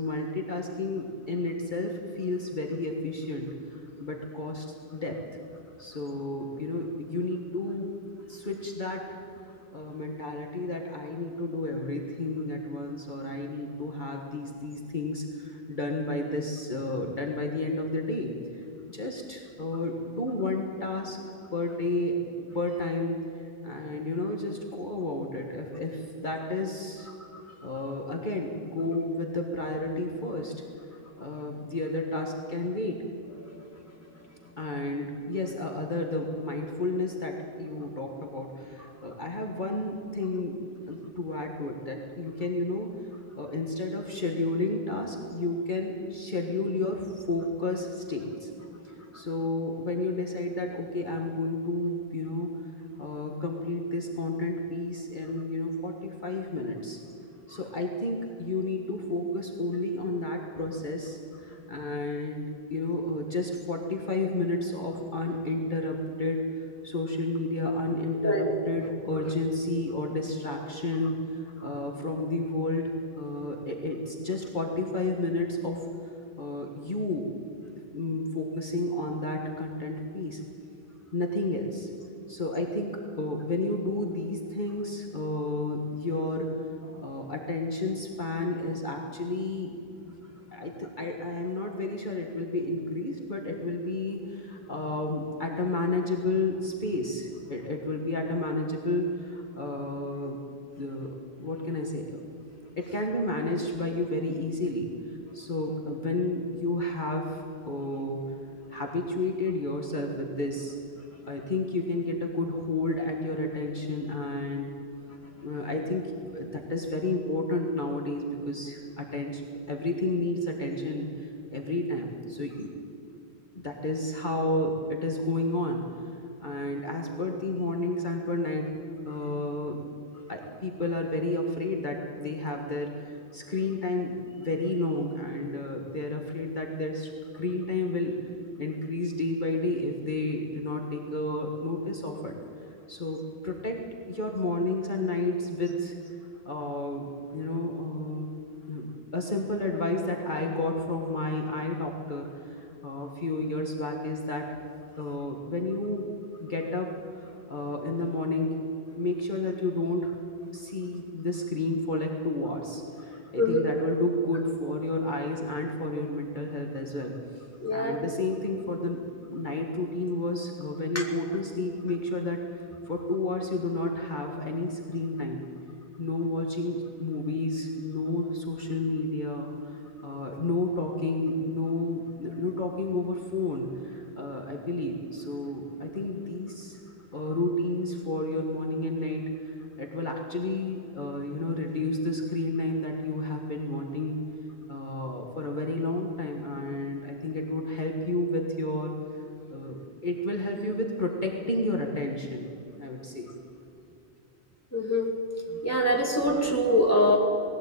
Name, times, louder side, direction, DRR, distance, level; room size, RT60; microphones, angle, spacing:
voice 1, 0.0-4.7 4.9-5.2 5.8-7.9 8.3-18.6 18.9-21.2 21.5-22.2 22.5-27.1 27.6-30.5 31.2-33.0 34.6-40.6 40.9-42.9 43.4-48.5 49.1-52.5 53.0-57.0 57.5-75.9 76.4-77.3 77.9-80.4 81.1-81.9 82.3-82.9 83.2-86.5 87.0-90.1 90.5-100.4 100.8-102.2 102.8-108.2 108.7-110.7 111.3-114.7 115.4-122.7 123.5-125.8 126.4-128.7 129.0-129.9 130.3-138.3 138.6-142.3 142.9-143.8 144.1-146.0 146.4-148.3 148.7-154.5 155.0-156.0 156.4-156.9 157.2-158.6 159.0-160.1 160.5-167.4 167.7-169.0 169.3-175.5 176.0-186.8 187.1-194.2 194.7-198.9 199.5-202.5 202.8-203.3, left 2 dB, 50° left, 2 dB, 1.8 m, -31 dB
voice 2, 167.6-168.1 170.9-171.0 204.7-205.1 205.6-207.2, left 1 dB, 15° left, 1 dB, 2.6 m, -24 dB
20.0 x 16.0 x 8.9 m, 2.6 s
omnidirectional pair, 1.0 m